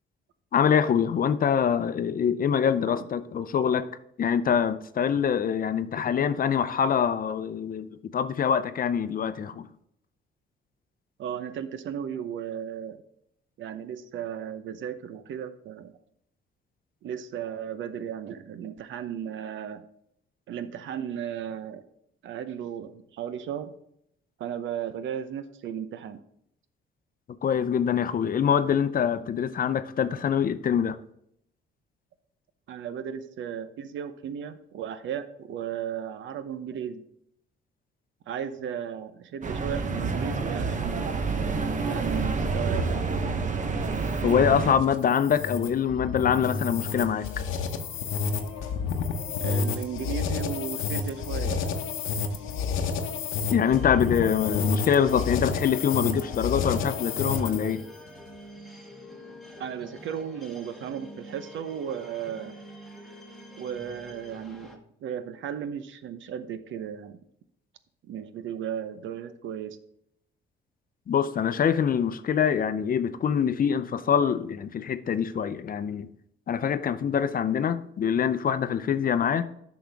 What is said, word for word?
عامل ايه يا اخويا؟ هو انت ايه إيه مجال دراستك او شغلك؟ يعني انت بتستغل، يعني انت حاليا في انهي مرحله بتقضي فيها وقتك يعني دلوقتي يا اخويا؟ اه انا تالتة ثانوي ويعني لسه بذاكر وكده، فلسه بدري يعني الامتحان. الامتحان قاعد له حوالي شهر، فانا ب- بجهز نفسي للامتحان. كويس جدا يا اخويا. ايه المواد اللي انت بتدرسها عندك في ثالثه ثانوي الترم ده؟ انا بدرس فيزياء وكيمياء واحياء وعربي وانجليزي. عايز اشد شوية في الانجليزي عشان يعني مستواي تعبان. هو ايه اصعب ماده عندك، او ايه الماده اللي عامله مثلا مشكله معاك؟ الانجليزي والفيزياء شوية. يعني انت بت... المشكله إيه بالظبط؟ يعني انت بتحل فيهم ما بتجيبش درجات، ولا مش عارف تذاكرهم، ولا ايه؟ انا بذاكرهم وبفهمهم في الحصة و ويعني هي في الحل مش مش قد كده يعني، مش بتبقى درجات كويسة. بص، انا شايف ان المشكله يعني ايه بتكون ان في انفصال يعني في الحته دي شويه. يعني انا فاكر كان في مدرس عندنا بيقول لي ان في واحده في الفيزياء معاه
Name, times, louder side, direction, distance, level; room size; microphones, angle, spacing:
voice 1, 0.5-3.9 4.2-9.7 27.4-31.0 44.2-47.4 53.5-57.8 71.1-76.1 76.5-79.5, left 8 dB, 45° left, 0.6 m, -24 dB
voice 2, 11.2-13.0 13.6-15.9 17.0-19.8 20.5-21.8 22.2-23.7 24.4-26.2 32.7-37.0 38.3-41.4 41.8-43.0 49.4-51.8 59.6-62.5 63.6-67.2 68.0-69.8, right 8 dB, 75° right, 0.8 m, -35 dB
sound 1, 39.4-44.7, right 4 dB, 40° right, 0.9 m, -28 dB
sound 2, 43.9-57.8, left 5 dB, 90° left, 0.9 m, -30 dB
sound 3, 53.6-64.8, left 1 dB, ahead, 1.5 m, -46 dB
10.5 x 6.2 x 3.5 m
cardioid pair, 90°, 20 cm